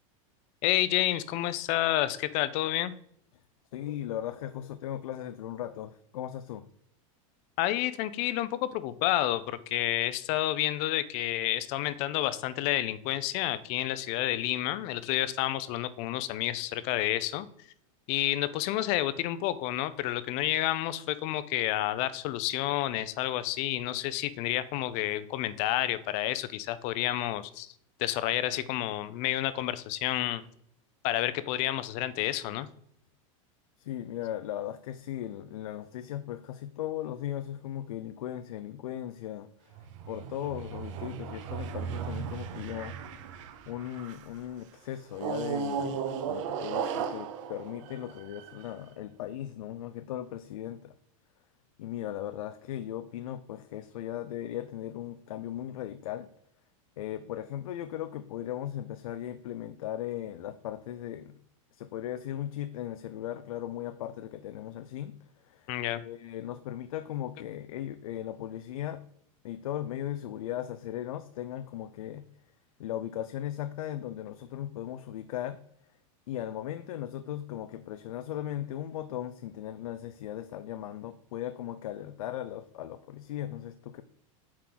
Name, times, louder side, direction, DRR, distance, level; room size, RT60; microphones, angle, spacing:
voice 1, 0.6-2.9 7.6-17.5 18.1-27.7 28.0-30.4 31.0-32.7 65.7-66.0, left 14 dB, 40° left, 14 dB, 0.5 m, -30 dB
voice 2, 3.7-6.7 33.8-39.8 40.1-43.0 43.7-51.0 51.8-56.3 57.0-61.3 61.7-65.2 65.4-69.0 69.4-72.2 72.8-75.6 76.3-84.0, left 12 dB, 90° left, 10 dB, 0.5 m, -37 dB
sound 1, 39.7-44.4 45.1-48.7, right 7 dB, 65° right, 0.8 m, -36 dB
8.5 x 4.4 x 3.9 m, 0.67 s
supercardioid pair, 150°, 18 cm